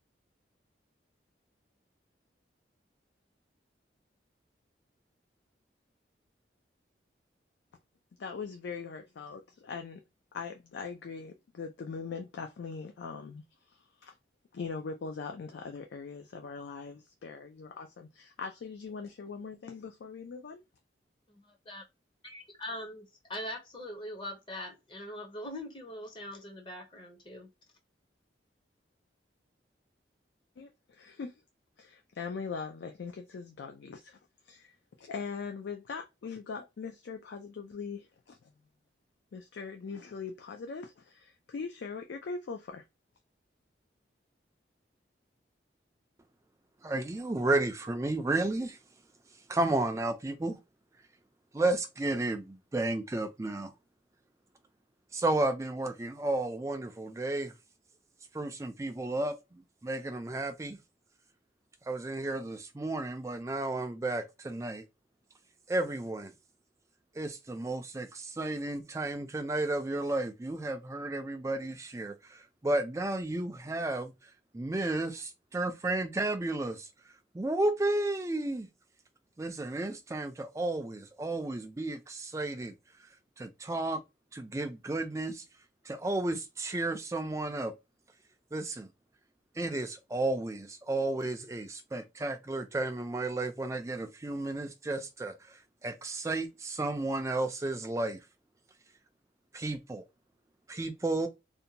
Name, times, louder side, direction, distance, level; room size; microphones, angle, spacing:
voice 1, 8.2-10.0 10.3-13.4 13.7-14.1 14.5-20.6 30.6-31.3 31.8-34.2 34.5-38.5 39.3-42.8, left 5 dB, 75° left, 0.4 m, -41 dB
voice 2, 21.3-21.8 22.2-27.5, left 1 dB, 25° left, 0.6 m, -42 dB
voice 3, 46.8-48.8 49.5-50.6 51.5-53.7 55.1-57.5 58.3-59.3 59.8-60.8 61.9-64.9 65.7-66.3 67.2-74.1 74.5-76.9 77.3-78.7 79.4-82.7 83.4-84.0 84.3-85.4 85.9-87.7 88.5-88.9 89.6-98.2 99.5-100.0 100.7-101.3, right 2 dB, 15° right, 0.3 m, -32 dB
2.6 x 2.1 x 2.7 m
head